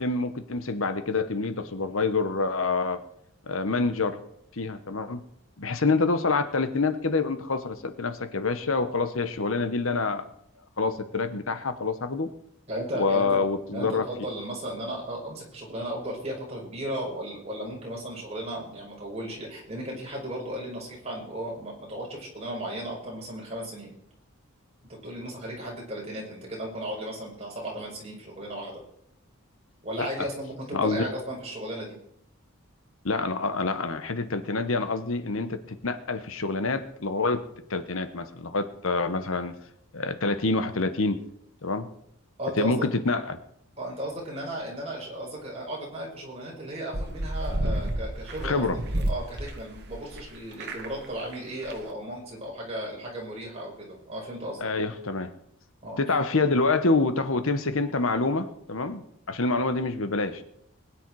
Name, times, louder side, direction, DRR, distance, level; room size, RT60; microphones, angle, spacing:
voice 1, 0.0-3.0 3.5-4.2 4.5-5.2 5.6-10.3 10.8-12.3 12.9-14.1 30.0-30.3 30.7-31.1 33.0-37.4 37.7-39.5 39.9-41.2 41.6-41.9 42.6-43.4 48.4-48.8 54.6-55.3 56.0-60.4, left 3 dB, 65° left, 10 dB, 1.1 m, -27 dB
voice 2, 12.7-13.4 13.7-23.9 24.9-28.8 29.8-32.0 42.4-42.9 43.8-54.6 55.8-56.0, right 1 dB, 30° right, -3 dB, 5.7 m, -35 dB
sound 1, 46.9-50.2 50.5-51.0 51.3-51.4 51.6-51.8, right 1 dB, 50° right, 1.9 m, -30 dB
20.5 x 10.5 x 4.7 m, 0.72 s
head